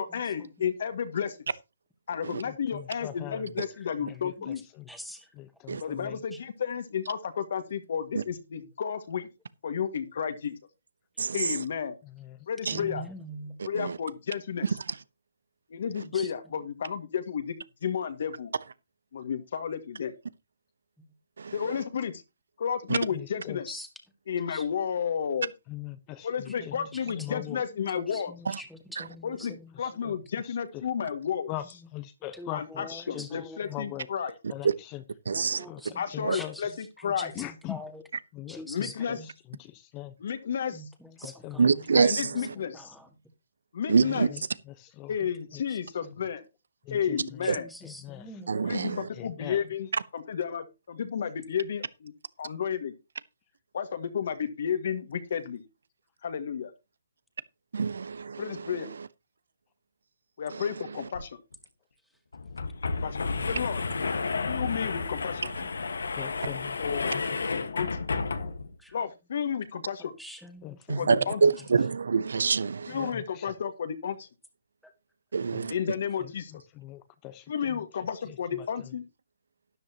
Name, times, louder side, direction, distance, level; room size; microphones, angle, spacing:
voice 1, 0.0-1.4 2.1-4.6 5.8-9.3 9.6-10.6 11.3-12.0 12.5-13.0 13.7-14.7 15.7-17.6 17.8-18.5 19.1-20.1 21.5-22.1 22.6-23.8 24.3-25.5 26.2-28.3 29.2-29.5 29.8-31.5 32.5-34.3 36.0-36.7 37.0-37.3 38.7-39.2 40.2-40.8 41.9-42.9 43.7-44.3 45.1-46.4 46.9-47.7 48.6-49.9 50.1-52.1 52.4-52.9 53.7-55.6 56.2-56.7 58.4-58.9 60.4-61.4 62.8-63.8 64.5-65.4 66.8-67.2 67.5-67.9 68.9-70.1 71.0-71.4 72.9-74.3 75.7-76.5 77.5-79.0, left 7 dB, 60° left, 1.8 m, -32 dB
voice 2, 2.4-3.6 4.0-4.9 5.3-6.2 12.0-12.4 12.8-13.1 23.1-23.6 25.7-27.6 29.7-30.2 30.4-30.9 31.5-31.7 31.9-32.8 33.1-34.1 34.5-35.0 35.6-36.7 37.3-37.8 38.3-40.2 41.2-41.7 44.0-45.2 45.5-45.6 46.8-47.5 47.8-48.3 49.1-49.7 66.2-67.7 70.6-71.3 72.9-73.5 75.5-75.7 76.2-77.9 78.2-78.9, left 15 dB, 25° left, 0.9 m, -42 dB
voice 3, 4.9-5.3 6.3-6.4 12.7-13.6 16.0-16.3 21.0-21.1 23.7-23.9 24.5-24.7 26.5-29.8 32.3-33.6 35.3-36.0 36.3-36.7 37.0-38.0 38.5-39.3 40.7-41.9 42.3-43.1 45.2-45.3 45.7-46.1 47.3-49.3 65.6-65.7 68.2-69.0 69.8-71.1 74.8-74.9, equal, ahead, 1.8 m, -45 dB
voice 4, 11.2-11.6 12.7-12.8 13.7-14.0 21.4-21.6 22.9-23.0 28.5-28.6 34.6-34.7 35.3-35.6 36.2-36.4 41.6-42.5 43.9-44.3 47.5-47.6 48.5-49.1 57.7-58.7 59.0-59.1 60.5-60.7 70.9-73.1 75.3-75.7, right 5 dB, 80° right, 0.7 m, -26 dB
sound 1, 61.1-61.2 61.5-61.6 62.3-68.7, left 4 dB, 85° left, 1.4 m, -31 dB
13.0 x 10.5 x 2.9 m
hypercardioid pair, 155°, 0 cm